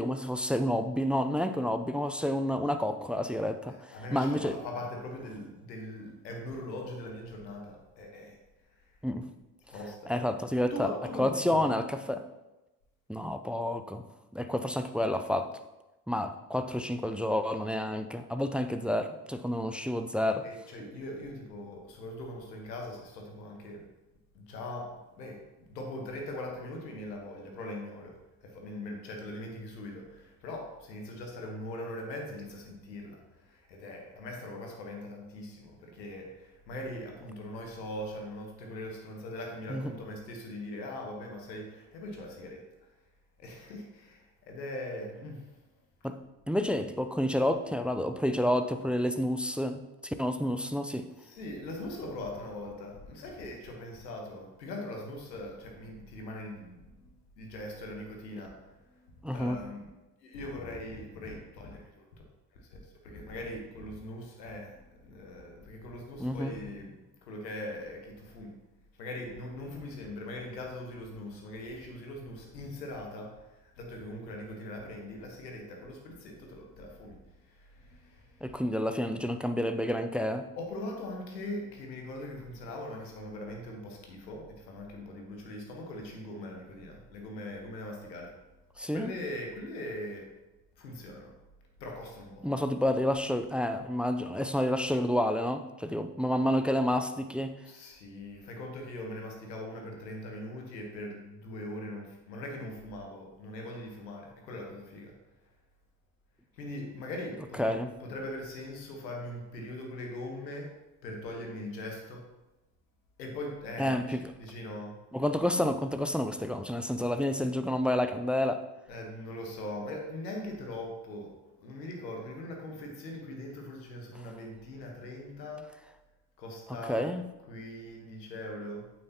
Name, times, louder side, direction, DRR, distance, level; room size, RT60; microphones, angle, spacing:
voice 1, 0.0-4.6 9.0-9.3 10.1-10.9 11.2-12.2 13.1-14.0 14.3-15.5 16.1-20.4 39.7-39.9 46.0-46.2 46.5-51.0 59.2-59.6 66.2-66.5 78.4-80.5 88.8-89.1 92.4-97.5 107.6-107.9 113.8-114.2 115.1-118.6 126.9-127.2, left 1 dB, ahead, 8 dB, 0.4 m, -29 dB
voice 2, 3.7-8.4 9.7-10.1 10.7-11.7 20.4-23.9 24.3-42.6 43.4-45.5 51.2-57.1 57.4-59.9 60.2-62.1 62.7-68.6 69.0-77.2 77.5-78.4 80.6-88.3 88.9-90.3 90.8-91.3 91.8-92.5 97.7-105.1 106.5-110.7 111.0-112.3 113.2-115.0 118.9-125.7 126.4-127.1 127.5-128.9, left 1 dB, 85° left, 2 dB, 1.3 m, -41 dB
8.7 x 7.6 x 2.9 m, 1.0 s
figure-of-eight pair, 50°, 50 cm